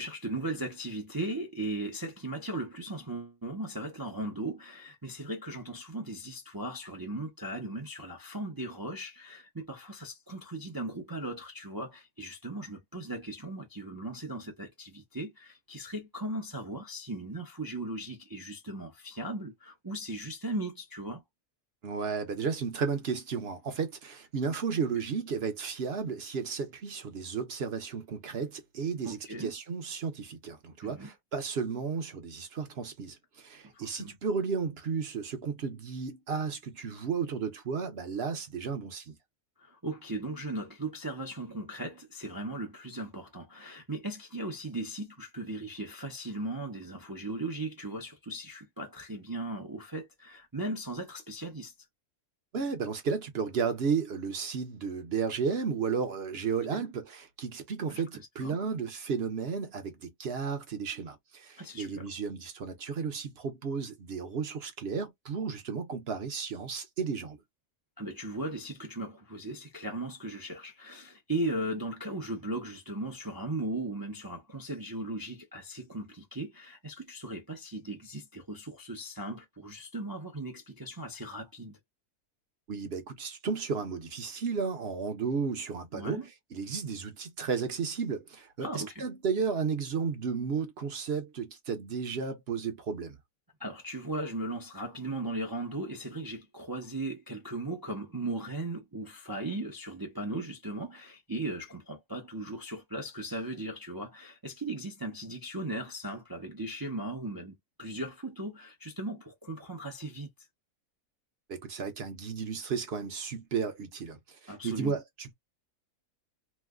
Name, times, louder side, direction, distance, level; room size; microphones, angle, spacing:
voice 1, 0.0-21.2 29.0-29.5 30.8-31.1 33.7-34.2 39.6-51.7 56.7-56.9 57.9-58.6 61.6-62.1 68.0-81.8 85.9-86.3 88.6-89.0 93.6-110.3 114.5-115.0, right 2 dB, 35° right, 0.3 m, -37 dB
voice 2, 21.8-39.1 52.5-67.4 82.7-86.2 86.5-93.2 111.5-115.3, right 5 dB, 50° right, 0.8 m, -33 dB
3.1 x 2.1 x 3.5 m
omnidirectional pair, 1.6 m